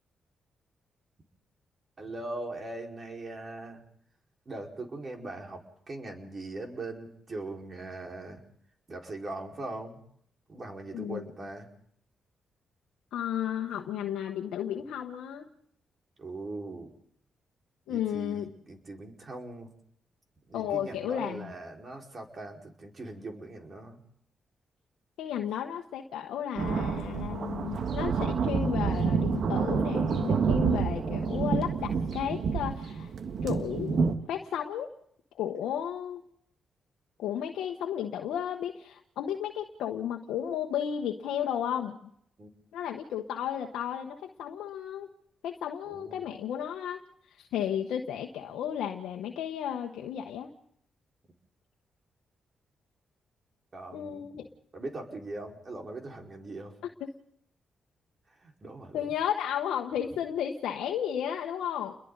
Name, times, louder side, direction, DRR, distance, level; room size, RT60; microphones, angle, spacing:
voice 1, 2.0-3.8 4.4-8.4 8.9-10.0 10.5-11.7 16.2-16.9 17.9-19.7 20.5-24.0 27.6-27.7 42.4-42.5 45.9-46.3 53.7-54.3 54.7-56.7 58.3-59.1, right 2 dB, 45° right, 1 dB, 4.9 m, -40 dB
voice 2, 10.9-11.2 13.1-15.5 17.9-18.5 20.5-21.5 25.2-33.1 33.4-34.9 35.3-36.2 37.2-42.0 42.7-45.1 45.4-47.0 47.4-50.5 53.9-54.5 57.0-57.1 58.9-62.0, left 9 dB, 80° left, 2 dB, 1.2 m, -33 dB
sound 1, 26.6-34.2, right 5 dB, 65° right, 1.7 m, -28 dB
30.0 x 22.0 x 4.0 m, 0.67 s
supercardioid pair, 50°, 0 cm